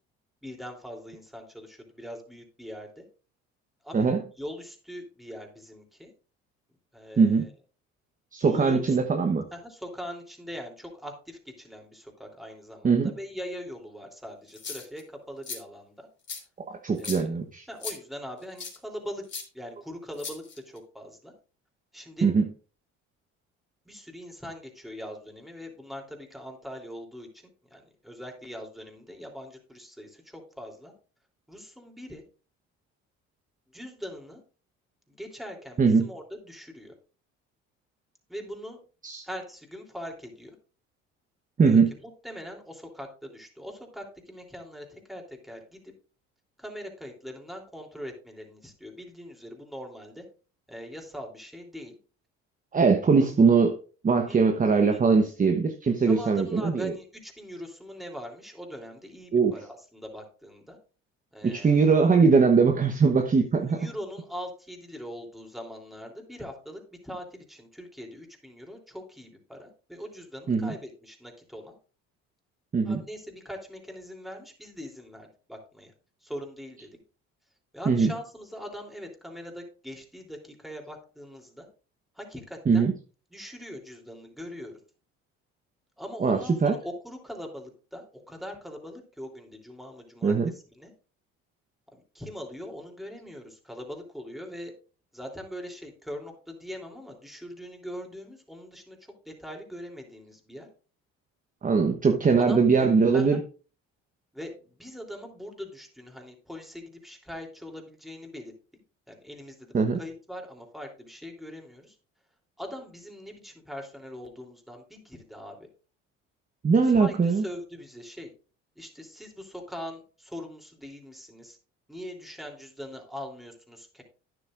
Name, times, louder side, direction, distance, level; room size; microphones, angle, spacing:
voice 1, 0.4-3.0 3.8-4.1 4.4-6.1 6.9-7.5 8.4-8.9 9.5-16.1 17.0-17.3 17.7-19.2 19.5-21.3 21.9-22.3 23.8-30.9 31.5-32.2 33.7-34.4 35.1-36.9 38.3-38.8 39.2-40.5 41.6-45.9 46.6-50.2 50.7-52.0 54.3-54.6 54.9-55.2 56.1-60.8 61.3-61.9 63.5-71.7 72.8-75.9 76.2-76.9 77.7-81.7 82.1-82.9 83.3-84.7 86.0-90.9 91.9-94.7 95.1-99.0 99.2-100.7 102.3-102.9 103.1-103.4 104.3-108.5 109.1-111.9 112.6-115.7 116.8-118.3 118.7-121.6 121.9-124.0, equal, ahead, 3.3 m, -42 dB
voice 2, 8.3-9.4 12.8-13.1 16.7-17.7 22.2-22.5 35.8-36.0 39.0-39.3 41.6-41.9 52.7-53.8 54.0-56.9 59.3-59.6 61.4-63.9 70.5-70.7 72.7-73.0 77.9-78.1 82.7-82.9 86.2-86.7 90.2-90.5 101.6-103.4 109.7-110.0 116.6-117.4, right 5 dB, 25° right, 1.1 m, -21 dB
sound 1, 14.5-15.0 15.4-15.6 16.3-16.4 17.0-17.2 17.8-18.0 18.6-18.8 19.3-19.4 20.2-20.8, left 5 dB, 40° left, 3.6 m, -37 dB
12.0 x 9.5 x 2.6 m
supercardioid pair, 85°, 29 cm